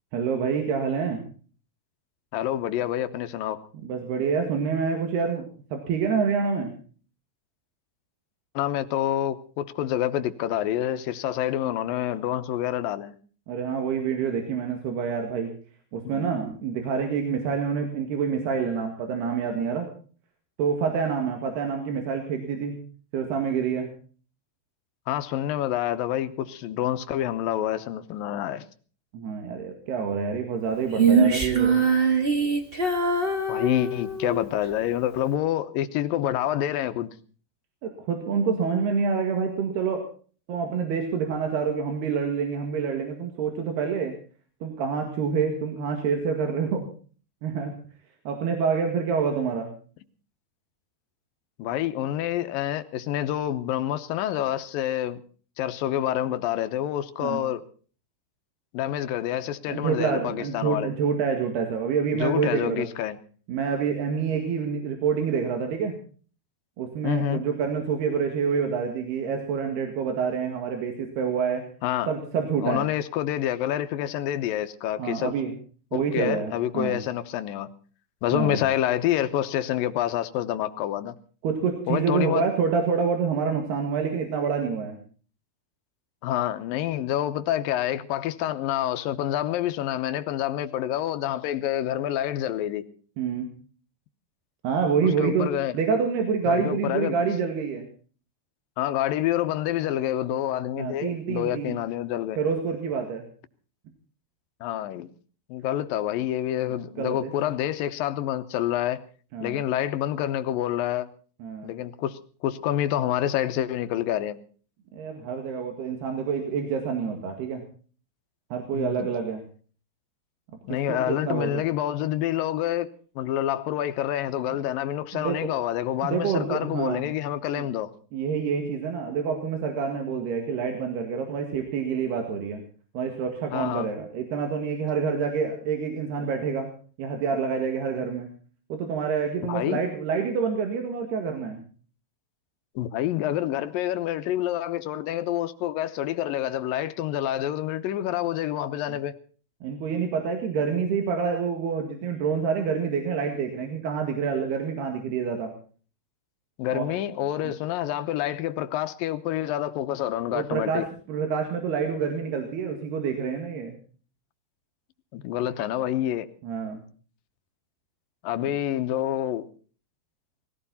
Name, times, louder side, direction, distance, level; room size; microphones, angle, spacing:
voice 1, 0.1-1.2 3.8-6.7 13.5-15.5 15.9-19.9 20.6-22.8 23.1-23.9 29.1-31.8 37.8-40.0 40.5-44.1 44.6-46.9 47.4-47.7 48.3-49.7 57.2-57.4 59.7-62.9 63.5-66.0 66.8-71.6 72.1-72.9 75.0-75.5 75.9-77.0 78.3-78.6 81.4-85.0 93.2-93.5 94.6-97.9 100.8-101.8 102.4-103.2 107.0-107.3 109.3-109.6 111.4-111.7 114.9-117.6 118.5-119.4 120.7-121.6 125.1-125.5 126.0-127.1 127.5-127.7 128.1-132.6 132.9-136.7 137.0-138.3 138.7-141.6 149.6-155.5 156.7-157.0 157.4-157.5 160.3-163.8 166.4-166.8, right 6 dB, 75° right, 4.1 m, -27 dB
voice 2, 2.3-3.6 8.6-13.2 16.0-16.3 25.1-28.7 33.5-37.1 51.6-55.2 55.6-57.6 58.7-60.9 62.1-63.2 67.0-67.4 71.8-72.1 72.6-75.3 75.9-77.7 78.2-81.1 81.9-82.5 86.2-92.9 95.0-95.8 96.5-97.2 98.8-102.4 104.6-105.1 105.5-109.0 109.4-111.1 111.6-114.4 118.7-119.1 120.6-122.9 123.2-127.9 133.5-133.9 139.4-139.8 142.8-149.2 156.6-160.8 165.1-166.3 168.2-169.4, left 12 dB, 70° left, 2.4 m, -27 dB
Female singing, 30.9-34.5, right 4 dB, 55° right, 0.6 m, -22 dB
19.5 x 16.0 x 4.1 m
omnidirectional pair, 4.7 m